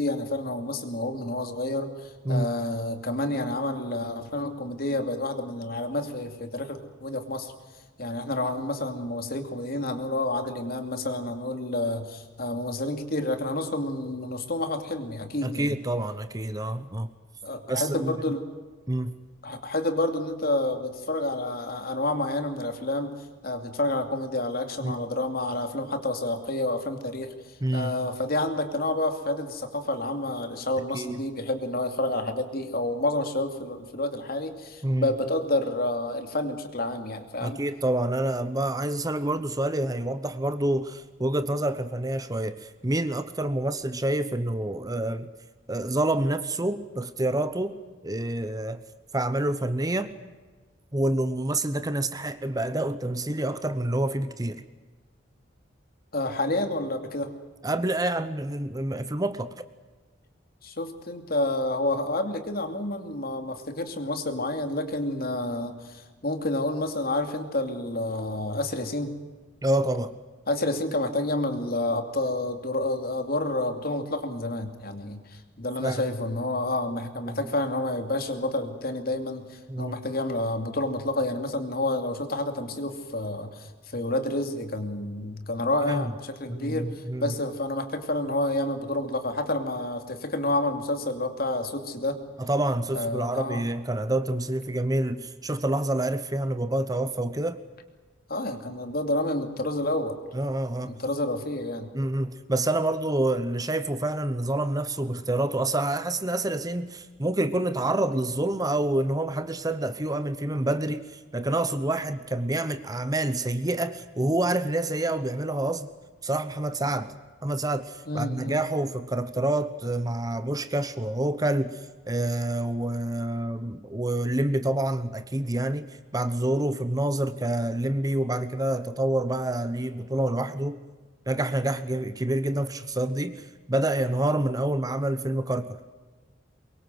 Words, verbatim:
يعني فعلا هو ممثل موهوب من هو صغير. مم. آه كمان يعني عمل آه، أفلام الكوميدية بقت واحدة من العلامات في, في تاريخ الكوميديا في مصر. يعني احنا لو هنقول مثلا ممثلين كوميديين هنقول اه عادل إمام مثلا، هنقول آه آه، ممثلين كتير، لكن هنذكر من من وسطهم أحمد حلمي أكيد اكيد يعني. طبعا اكيد اه اه. آه، بس حتة برضو مم. حته برضو ان انت بتتفرج على انواع معينه من الافلام. آه، بتتفرج على كوميدي، على اكشن، على مم. دراما، على افلام حتى وثائقيه وافلام تاريخ. مم. آه، فدي عندك تنوع بقى في حته الثقافه العامه. الشعب المصري اكيد. بيحب ان هو يتفرج على الحاجات دي، او معظم الشباب في, ال- في الوقت الحالي بقت مم. بتقدر آه، الفن بشكل عام يعني فاهم. اكيد طبعا. انا بقى عايز اسالك برضو سؤال هيوضح برضو وجهة نظرك الفنية شوية. مين اكتر ممثل شايف انه آه، آه، ظلم نفسه باختياراته آه، في اعماله الفنية، وانه الممثل ده كان يستحق بأدائه التمثيلي اكتر من اللي هو فيه بكتير؟ آه، حاليا ولا قبل كده؟ قبل اي عن- في المطلق. شفت انت، هو هو قبل كده عموما ما ما افتكرش ممثل معين، لكن آه، ممكن اقول مثلا، عارف انت ال- آه، آسر ياسين. اه طبعا. آسر ياسين كان محتاج يعمل آه، أبط- دور- ادوار بطولة مطلقة من زمان يعني. ده اللي انا فعلا. شايفه، ان هو اه مح- كان محتاج فعلا ان هو ما يبقاش البطل التاني دايما، ان هو مم. محتاج يعمل آه، بطولة مطلقة. يعني مثلا هو لو شفت حتى تمثيله في آه، في ولاد رزق، كان كان رائع فعلا. بشكل كبير. مم. بس مم. فانا محتاج فعلا ان هو يعمل بطولة مطلقة. حتى لما افتكر ان هو عمل مسلسل اللي هو بتاع سوتس ده. اه طبعا صوت اه, بالعربي آه. كان اداؤه التمثيلي فيه جميل. شفت اللحظة اللي عرف فيها ان باباه توفى وكده. اه يعني كان ده درامي من الطراز الاول، اه اه من اه. الطراز الرفيع يعني. م- م. بس انا برضو اللي شايفه فعلا ظلم نفسه باختياراته. اصلا حاسس ان اسر ياسين ممكن يكون اتعرض للظلم، او ان هو محدش صدق فيه وامن فيه من بدري. لكن اقصد واحد كان بيعمل اعمال سيئه وهو عارف ان هي سيئه وبيعملها قصد. بصراحه محمد سعد. محمد سعد بعد امم. نجاحه في الكاركترات مع بوشكاش وعوكل آه و... والليمبي طبعا اكيد يعني. بعد ظهوره في الناظر كليمبي، وبعد كده تطور بقى ليه بطوله لوحده، نجح نجاح ج- كبير جدا في الشخصيات دي. بدأ ينهار من أول ما عمل فيلم كركر.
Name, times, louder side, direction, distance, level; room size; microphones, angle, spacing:
voice 1, 0.0-7.5 8.0-15.8 17.4-18.5 19.4-23.2 23.4-37.6 56.1-57.3 60.6-69.1 70.5-92.2 92.9-93.6 98.3-100.2 100.8-101.9 118.1-118.6, left 1 dB, 50° left, 2.6 m, -29 dB
voice 2, 15.4-17.1 17.7-18.1 18.9-19.2 24.8-25.0 27.6-27.9 30.9-31.2 34.8-35.1 37.4-45.3 45.7-47.8 48.0-48.8 49.1-50.1 50.9-54.6 57.6-59.5 69.6-70.1 75.8-76.0 77.3-77.4 79.7-79.9 85.9-86.1 86.5-87.3 92.4-97.6 100.3-101.0 101.9-115.9 116.2-117.1 117.4-121.8 122.1-125.9 126.1-130.8 131.3-135.8, right 1 dB, 20° right, 0.9 m, -27 dB
23.5 x 22.5 x 7.9 m
head